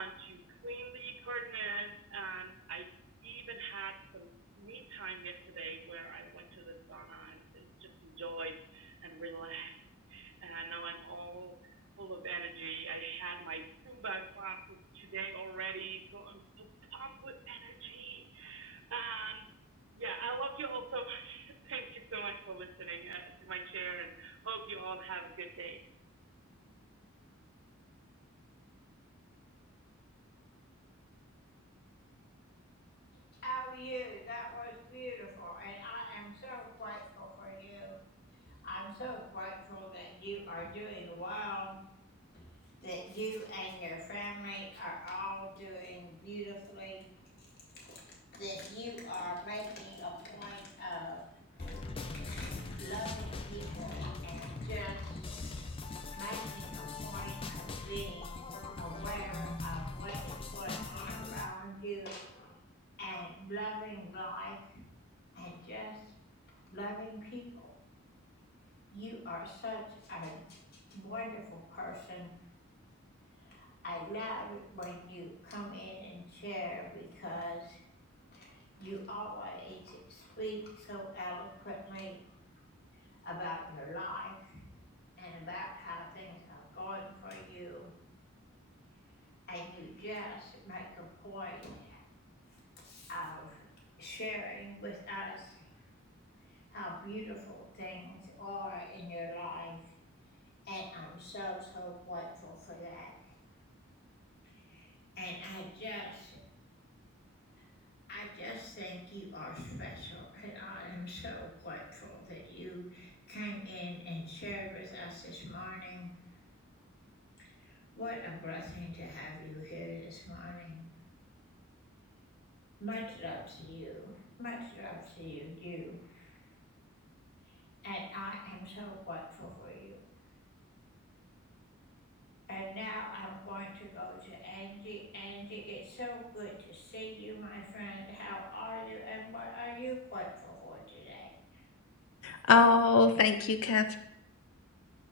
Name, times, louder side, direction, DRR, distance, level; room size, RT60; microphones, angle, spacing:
voice 1, 0.0-2.9 3.2-4.3 4.6-9.7 10.1-11.5 12.0-19.4 19.9-25.8, right 4 dB, 65° right, 6 dB, 0.7 m, -42 dB
voice 2, 33.4-38.0 38.4-41.8 42.3-42.5 42.8-47.1 47.4-47.5 47.8-55.5 56.1-58.4 58.8-62.6 63.0-64.8 65.3-66.1 66.7-67.7 68.9-72.3 73.3-77.8 78.3-82.2 83.2-84.7 85.2-87.9 89.5-92.0 92.8-93.7 94.0-95.7 96.5-99.8 100.6-103.4 104.5-104.9 105.2-106.4 108.1-116.1 117.4-120.8 122.8-126.4 127.5-130.0 132.5-141.6, equal, 50° left, -4 dB, 2.1 m, -43 dB
sound 1, 51.6-61.5, left 3 dB, 25° left, 0.5 m, -41 dB
voice 3, 142.2-144.0, left 4 dB, 85° left, 9 dB, 0.4 m, -24 dB
13.0 x 4.3 x 2.5 m, 0.76 s
head